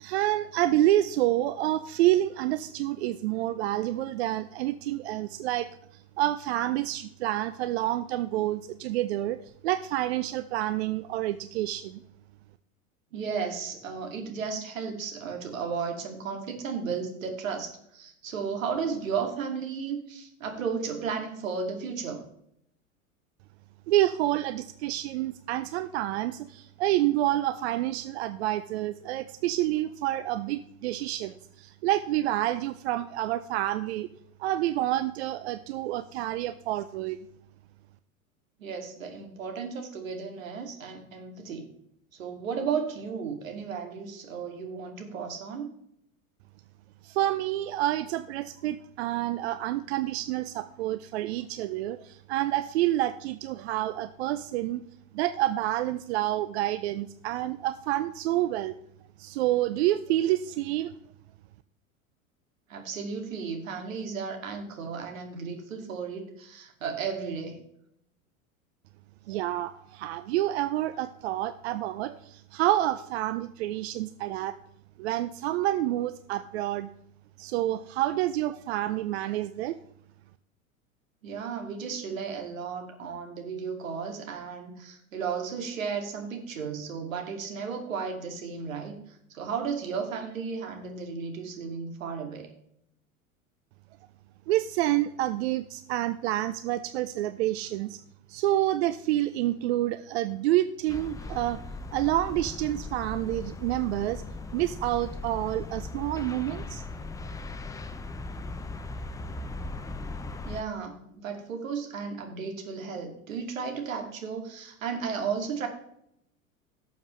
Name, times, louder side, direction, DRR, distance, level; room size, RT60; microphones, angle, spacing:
voice 1, 0.0-9.4 9.6-12.0 23.9-34.1 34.4-37.2 47.0-54.8 55.1-58.7 59.2-60.9 69.3-74.6 75.0-76.9 77.4-79.8 94.5-98.0 98.3-101.6 101.9-104.2 104.5-106.8, right 14 dB, 50° right, 12 dB, 0.6 m, -28 dB
voice 2, 13.1-22.2 38.6-41.7 42.1-45.7 62.7-67.6 81.2-92.5 110.4-115.7, right 6 dB, 70° right, 3 dB, 2.4 m, -34 dB
sound 1, 100.9-110.6, left 2 dB, 10° left, 0.6 m, -38 dB
17.5 x 7.1 x 3.2 m, 0.74 s
figure-of-eight pair, 85°, 42 cm